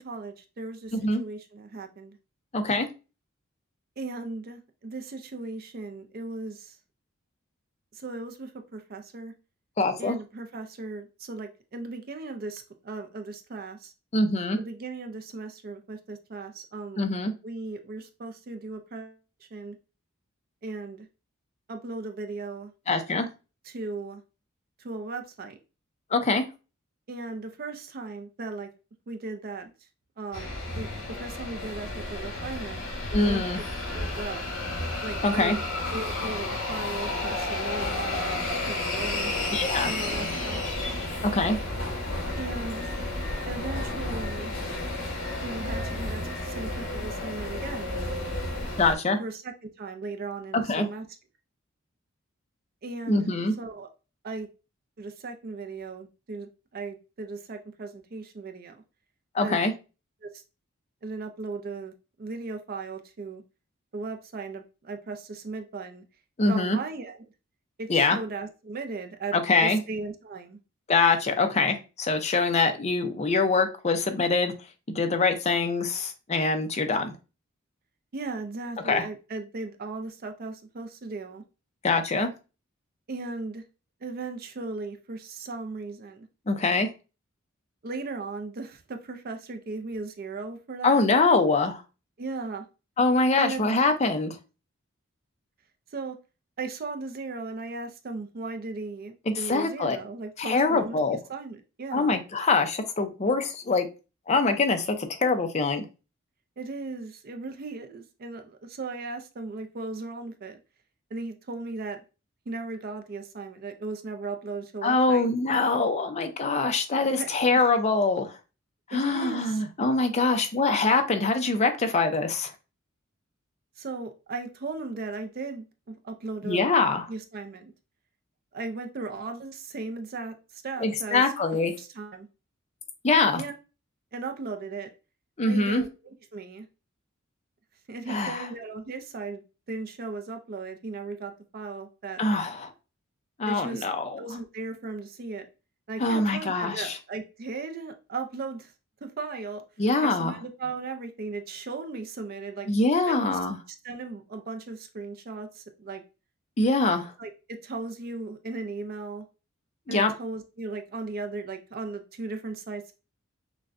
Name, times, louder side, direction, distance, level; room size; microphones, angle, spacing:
voice 1, 0.0-2.2 4.0-6.8 7.9-9.3 10.0-13.9 14.5-17.0 17.4-19.8 20.6-21.1 21.7-22.7 23.7-24.2 24.8-25.6 27.1-28.7 29.1-29.7 30.2-30.5 30.8-32.8 33.2-33.6 33.9-34.5 35.0-35.6 35.9-39.3 39.9-40.6 42.4-42.9 43.5-44.5 45.4-48.0 49.2-51.1 52.8-53.3 53.6-53.9 54.2-54.5 55.0-58.8 59.4-59.6 60.2-60.3 61.0-61.9 62.2-63.4 63.9-66.0 66.4-67.2 67.8-70.6 78.1-81.4 83.1-83.6 84.0-86.3 87.8-91.0 92.2-92.7 93.4-93.7 95.9-96.2 96.6-102.1 106.6-110.6 111.1-112.0 112.5-115.3 117.1-117.7 118.9-119.6 123.8-126.7 127.1-127.7 128.5-131.2 131.8-132.3 133.3-133.5 134.1-134.9 135.5-135.9 136.3-136.7 137.9-142.2 143.4-143.9 144.2-145.5 145.9-148.7 149.0-149.6 150.0-152.7 153.1-153.4 153.8-156.0 157.2-159.3 159.9-162.9, right 3 dB, 45° right, 0.5 m, -37 dB
voice 2, 0.9-1.2 2.5-2.9 9.8-10.2 14.1-14.6 17.0-17.3 22.9-23.3 26.1-26.4 33.1-33.6 35.2-35.6 39.5-39.9 41.2-41.6 48.8-49.2 50.5-50.9 53.1-53.5 59.3-59.7 66.4-66.8 67.9-68.2 69.3-69.8 70.9-74.5 74.9-77.1 78.8-79.1 81.8-82.3 86.5-86.9 90.8-91.8 93.0-94.4 99.3-100.0 100.4-101.2 101.9-103.9 104.3-105.8 114.8-118.3 118.9-122.5 126.4-127.1 130.8-131.7 133.0-133.4 135.4-135.8 138.1-138.5 142.2-142.7 143.4-144.2 146.0-147.0 149.8-150.4 152.7-153.6 156.6-157.1 159.9-160.1, left 3 dB, 35° left, 0.6 m, -24 dB
sound 1, 30.3-48.9, left 2 dB, 65° left, 1.8 m, -32 dB
6.1 x 2.2 x 2.5 m
head